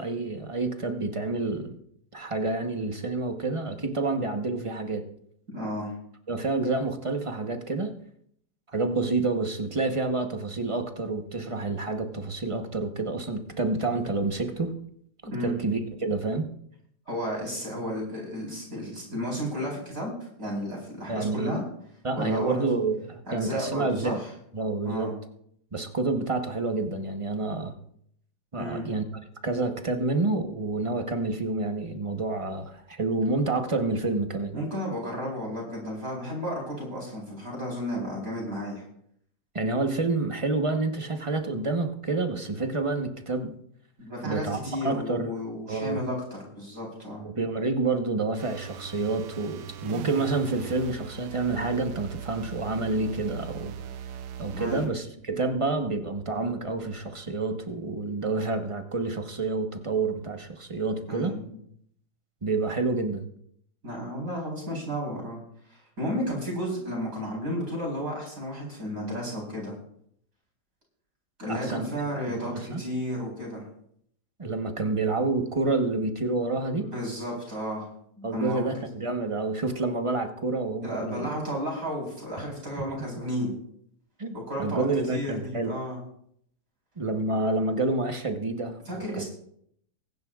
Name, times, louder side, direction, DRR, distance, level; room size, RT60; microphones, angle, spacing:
voice 1, 0.0-1.7 2.1-5.0 6.3-7.9 8.7-14.7 15.4-16.5 21.1-21.6 22.0-24.2 24.5-25.1 25.7-27.7 28.5-29.0 29.4-34.5 39.5-43.5 44.2-45.3 45.7-46.0 47.2-53.8 54.4-61.3 62.4-63.3 71.5-72.8 74.4-76.9 78.2-81.3 82.8-82.9 84.2-85.7 87.0-89.2, right 3 dB, 25° right, 5 dB, 0.8 m, -28 dB
voice 2, 5.5-5.9 15.2-15.5 17.1-20.1 20.4-21.6 22.2-22.7 23.3-24.3 24.8-25.1 28.6-28.9 34.5-38.8 44.0-47.2 54.5-54.9 61.1-61.4 63.8-65.4 65.7-69.8 71.4-73.6 76.7-77.9 78.2-78.7 80.8-83.6 84.5-86.0 88.9-89.2, equal, 50° right, -2 dB, 4.3 m, -33 dB
sound 1, 48.4-55.0, right 8 dB, 80° right, 1.3 m, -40 dB
23.5 x 11.0 x 2.4 m, 0.70 s
omnidirectional pair, 1.9 m